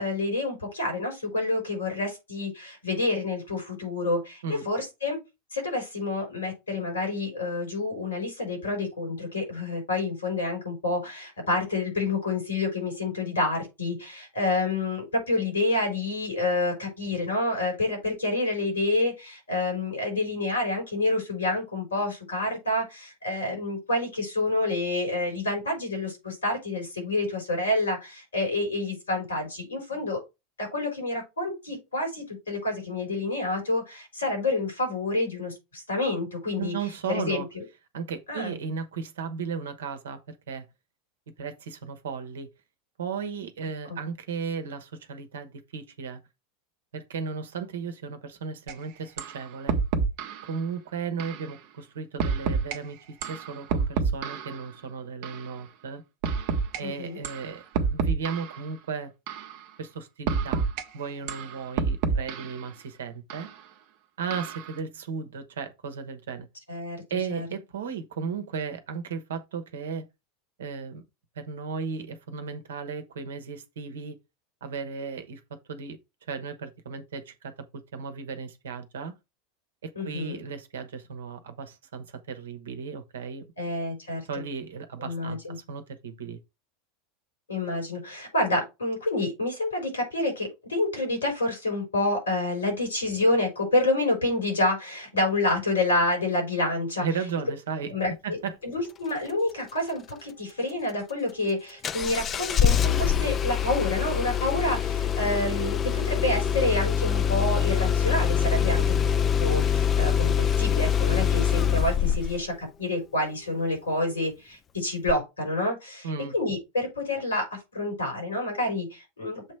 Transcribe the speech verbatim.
ehm, le idee un po' chiare, no, su quello che vorresti vedere nel tuo futuro e Mh. forse se dovessimo mettere magari, uhm, giù una lista dei pro e dei contro che, uhm, poi in fondo è anche un po' parte del primo consiglio che mi sento di darti, ehm, proprio l'idea di, uhm, capire, no, ehm, per per chiarire le idee, ehm, e delineare anche nero su bianco un po' su carta, ehm, quali che sono le ehm, i vantaggi dello spostarti, del seguire tua sorella, e e e gli svantaggi. In fondo, da quello che mi racconti, quasi tutte le cose che mi hai delineato sarebbero in favore di uno spostamento, quindi Non per solo, esempio anche qui ah. è inacquistabile una casa perché i prezzi sono folli. Poi, ehm, Ecco. anche la socialità è difficile, perché nonostante io sia una persona estremamente socievole, comunque noi abbiamo costruito delle vere amicizie solo con persone che non sono del nord e, Mh-mh. ehm, viviamo comunque questa ostilità, vuoi o non vuoi, credimi, ma si sente. "Ah, siete del sud", cioè cose del genere. Certo, E cer e poi comunque anche il fatto che, ehm, per noi è fondamentale quei mesi estivi avere il fatto di cioè noi praticamente ci catapultiamo a vivere in spiaggia e qui Mh-mh. le spiagge sono abbastanza terribili, okay, Eh, certo, lì abbastanza, immagino. sono terribili. Immagino. Guarda, mhmm, quindi mi sembra di capire che dentro di te forse un po', ehm, la decisione, ecco, perlomeno pendi già da un lato della della bilancia Hai e ragione, quindi sai? sembra che l'ultima l'unica cosa un po' che ti frena da quello che mi racconti è un po' forse la paura, no, una paura, ehm, che potrebbe essere anche un po' irrazionale, sarebbe anche del tutto, ehm, comprensibile, ecco, non è che sempre a volte si riesce a capire quali sono le cose che ci bloccano, no, e Mh. quindi per poterla affrontare, no, magari, mhmm,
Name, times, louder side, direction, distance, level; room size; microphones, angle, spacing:
voice 1, 0.0-5.2 5.5-30.2 30.6-36.7 37.1-37.6 38.3-38.6 56.8-57.3 66.7-67.5 79.9-80.4 83.6-84.4 85.0-85.6 87.5-97.1 97.9-98.4 98.6-109.1 109.4-119.4, left 2 dB, 85° left, 4.0 m, -28 dB
voice 2, 36.6-37.5 37.9-40.7 41.4-42.5 43.0-46.2 46.9-49.8 50.5-53.0 53.2-56.0 56.8-57.6 57.9-59.1 59.8-60.7 60.9-63.5 64.2-66.5 67.1-70.1 70.6-71.0 71.4-74.2 74.6-76.0 76.3-77.5 77.9-79.1 79.8-83.5 84.3-86.4 97.0-97.9 98.2-98.6 116.0-116.3, right 5 dB, 75° right, 1.1 m, -35 dB
sound 1, 48.7-48.8 49.2-49.4 49.7-50.4 51.2-51.4 52.2-52.8 53.2-54.6 55.2-55.4 56.2-56.8 57.2-57.4 57.7-58.6 59.3-59.5 60.3-60.8 61.3-62.6 63.3-63.5 64.3-64.7, right 5 dB, 55° right, 1.0 m, -28 dB
Engine starting, 101.8-112.4 115.1-115.2, left 8 dB, 30° left, 0.5 m, -24 dB
7.3 x 3.1 x 4.7 m
figure-of-eight pair, 85°, 0 cm